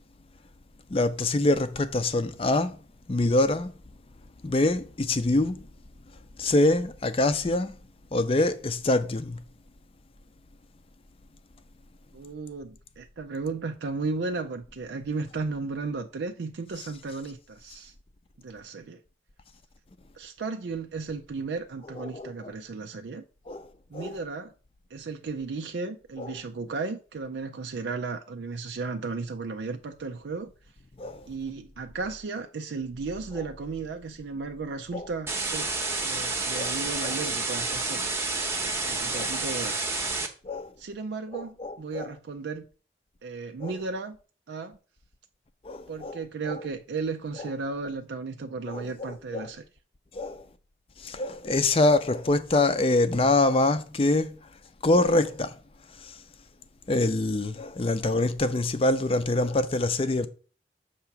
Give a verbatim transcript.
Las posibles respuestas son A, Midora, B, Ichiryu, C, Acacia o D, Staryu. Uh, esta pregunta está muy buena porque aquí me estás nombrando a tres distintos antagonistas de la serie. Staryu es el primer antagonista que aparece en la serie. Midora es el que dirige el Bishokukai, que también es considerada la organización antagonista por la mayor parte del juego. Y Acacia es el dios de la comida, que sin embargo resulta ser el amigo mayor de todas estas cosas. Sin embargo, voy a responder eh, Midora A, porque creo que él es considerado el antagonista por la mayor parte de la serie. Esa respuesta es nada más que correcta. El, el antagonista principal durante gran parte de la serie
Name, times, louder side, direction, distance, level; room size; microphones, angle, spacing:
voice 1, 0.9-2.8 3.1-3.7 4.4-5.7 6.4-7.8 8.1-9.4 21.8-22.5 23.5-23.7 23.9-24.2 26.2-26.4 31.0-31.2 33.3-33.5 34.9-35.1 36.6-37.2 39.1-39.3 40.4-40.7 41.3-42.1 43.6-43.8 45.6-46.2 46.4-46.6 47.3-47.5 48.7-49.5 50.1-50.4 51.0-54.4 54.8-55.5 56.0-56.1 56.9-60.3, left 2 dB, 30° left, 0.5 m, -25 dB
voice 2, 12.1-17.9 18.4-19.0 20.1-23.2 23.9-24.5 24.9-30.5 31.3-38.1 38.6-40.0 40.8-42.6 43.2-44.2 44.5-44.8 45.9-49.6, right 4 dB, 90° right, 0.5 m, -35 dB
sound 1, 35.3-40.3, right 3 dB, 15° right, 0.8 m, -29 dB
6.7 x 2.9 x 5.8 m
head